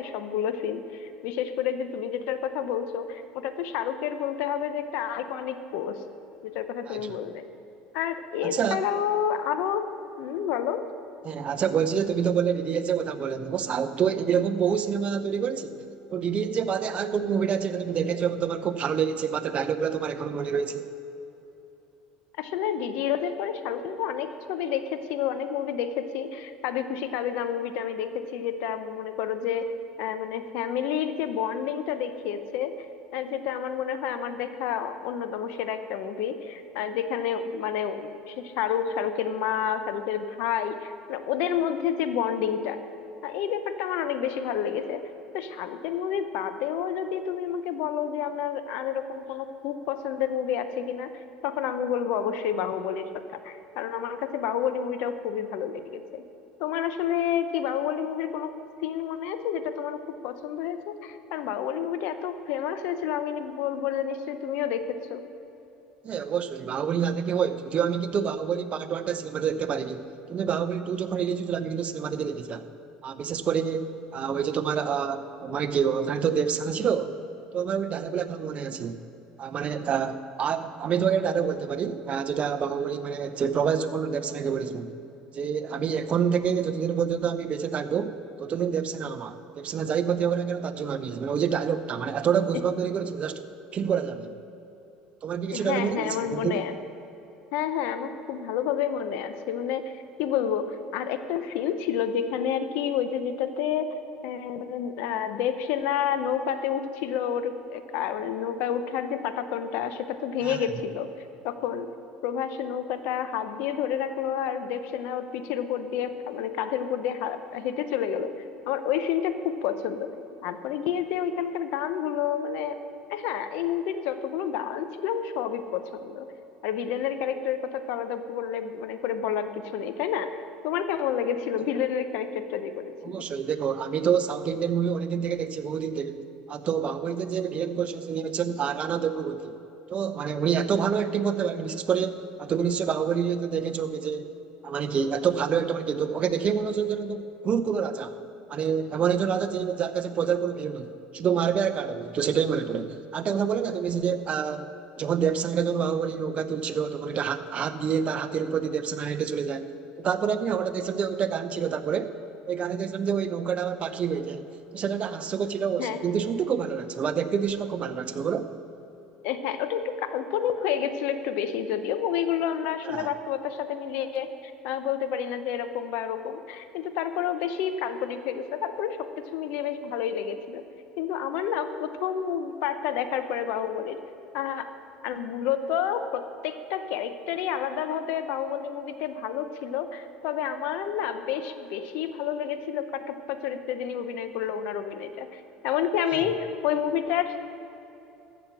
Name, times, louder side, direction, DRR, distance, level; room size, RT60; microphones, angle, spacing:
voice 1, 0.0-6.0 6.4-7.5 7.9-9.9 10.2-10.9 22.4-29.7 30.0-32.7 33.1-42.8 43.2-45.0 45.3-51.1 51.4-56.2 56.6-58.5 58.8-65.2 95.5-96.8 97.5-103.9 104.2-111.1 111.4-111.9 112.2-118.3 118.7-120.1 120.4-122.8 123.1-126.3 126.6-132.9 165.8-166.0 169.2-180.6 181.0-184.0 184.3-184.7 185.0-197.4, left 9 dB, 75° left, 10 dB, 0.8 m, -29 dB
voice 2, 8.5-8.8 11.2-15.8 16.1-20.9 66.0-72.6 73.0-77.2 77.5-79.0 79.4-84.9 85.3-88.1 88.4-93.4 93.7-94.4 95.2-96.6 110.4-110.6 133.1-139.5 139.9-144.3 144.6-148.2 148.5-159.7 160.0-162.2 162.5-168.5 172.8-173.1, right 7 dB, 40° right, 8 dB, 0.7 m, -27 dB
14.0 x 7.1 x 6.0 m, 3.0 s
supercardioid pair, 95°, 3 cm